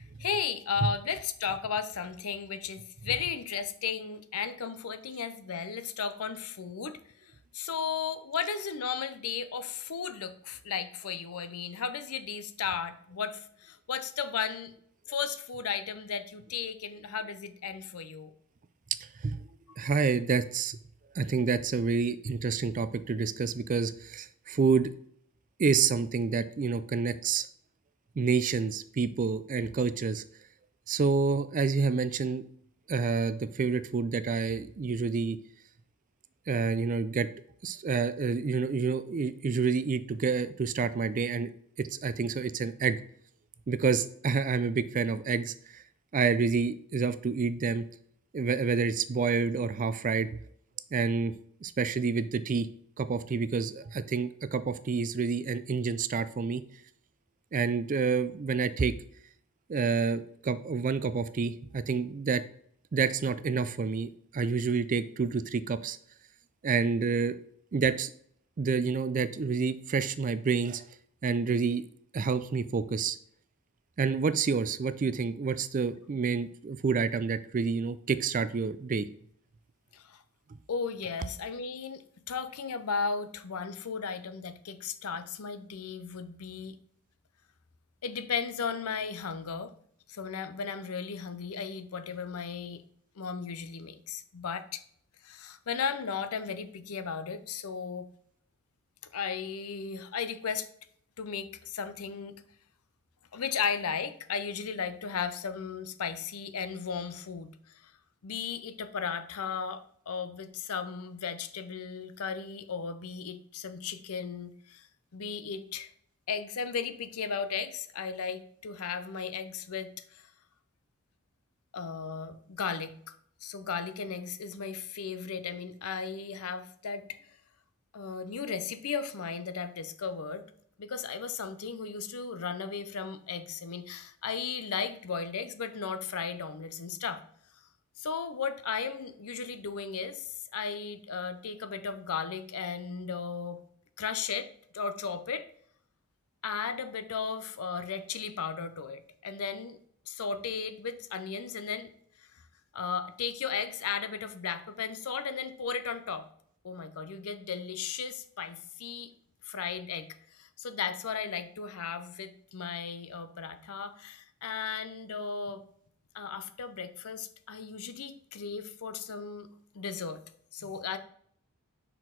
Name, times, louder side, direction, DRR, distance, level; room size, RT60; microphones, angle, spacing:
voice 1, 0.0-14.7 15.1-18.3 79.9-80.2 80.7-86.8 88.0-89.7 90.1-92.8 93.2-94.8 95.2-98.1 99.1-100.7 101.2-102.4 103.3-107.5 107.8-107.9 108.2-114.9 115.1-115.9 116.3-120.3 121.7-123.1 123.4-127.2 127.9-130.5 130.8-137.2 138.0-143.6 144.0-144.5 144.7-145.5 146.4-149.8 150.1-151.9 152.7-156.3 156.6-159.1 159.4-165.6 166.1-169.5 169.7-170.2 170.5-171.0, left 6 dB, 85° left, 12 dB, 0.6 m, -35 dB
voice 2, 19.8-20.8 21.1-24.9 25.6-27.5 28.2-30.2 30.9-32.4 32.9-35.4 36.5-37.3 37.6-41.5 41.8-43.0 43.7-45.8 46.1-47.8 48.3-50.3 50.9-51.3 51.6-52.7 53.0-56.6 57.5-58.9 59.7-62.4 62.9-66.0 66.6-67.4 67.7-68.1 68.6-70.8 71.2-71.8 72.1-73.2 74.0-79.1, right 5 dB, 35° right, 13 dB, 0.3 m, -28 dB
6.1 x 4.5 x 3.8 m, 0.65 s
head